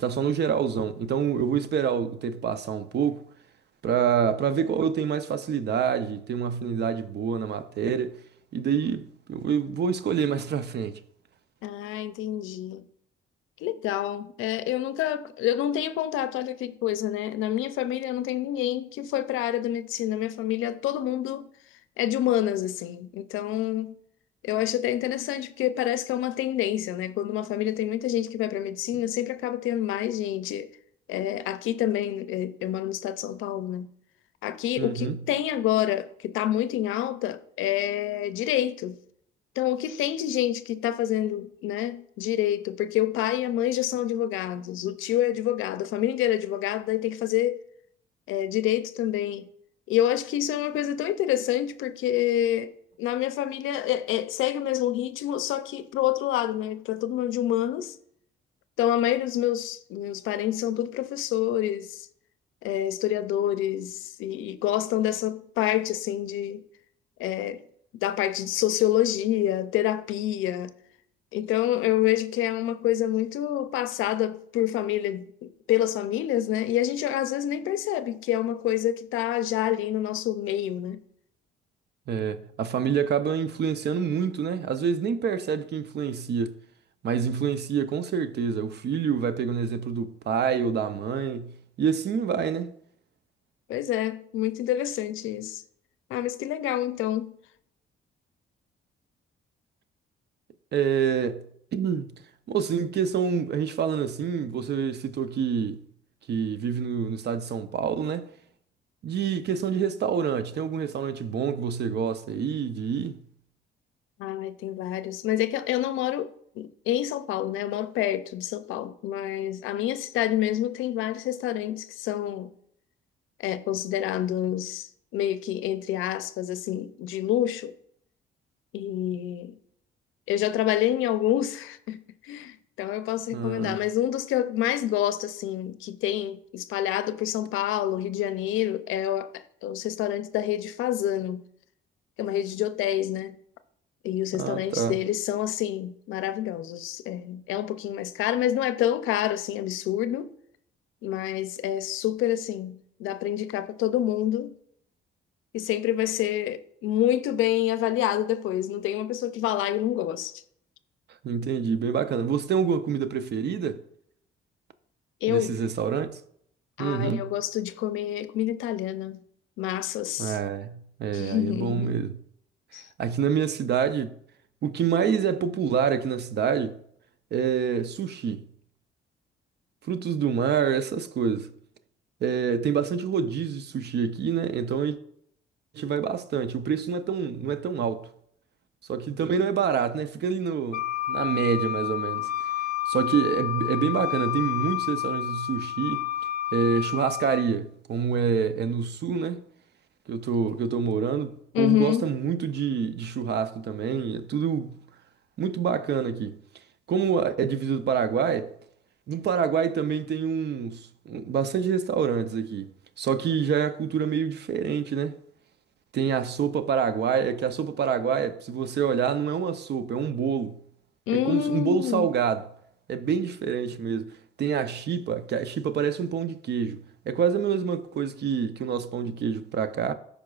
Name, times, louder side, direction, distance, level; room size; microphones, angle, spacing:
voice 1, 0.0-3.2 3.8-8.2 8.5-11.0 34.8-35.2 82.1-86.5 87.0-92.7 100.7-102.1 102.5-105.8 106.3-108.3 109.0-113.2 133.3-133.8 144.4-145.0 161.2-163.8 165.3-166.2 166.8-167.3 170.2-172.1 173.0-174.2 174.6-176.8 177.3-178.4 179.8-181.5 182.2-185.0 185.7-188.1 188.9-192.3 192.9-196.1 196.5-199.4 200.1-204.8 205.4-206.4 206.9-208.5 209.1-212.7 213.0-215.2 215.9-220.6 221.2-222.5 222.9-224.1 224.4-229.9, right 7 dB, 60° right, 0.6 m, -27 dB
voice 2, 11.6-12.8 13.6-21.5 22.0-23.9 24.4-30.7 31.1-33.9 34.4-39.0 39.6-47.6 48.3-49.5 49.9-52.7 53.0-58.0 58.8-62.1 62.6-66.6 67.2-67.6 67.9-70.7 71.3-81.0 93.7-95.6 96.1-97.3 114.2-122.5 123.4-127.7 128.7-129.6 130.3-141.4 142.2-143.4 144.0-150.3 151.0-154.5 155.5-160.4 165.2-165.6 166.8-169.2 169.6-170.4 171.1-171.9 172.7-172.9 201.5-202.1 221.1-222.1, left 12 dB, 90° left, 0.5 m, -27 dB
Wind instrument woodwind instrument, 190.7-197.5, left 13 dB, 50° left, 0.7 m, -30 dB
13.5 x 5.1 x 2.4 m
cardioid pair, 90°, 20 cm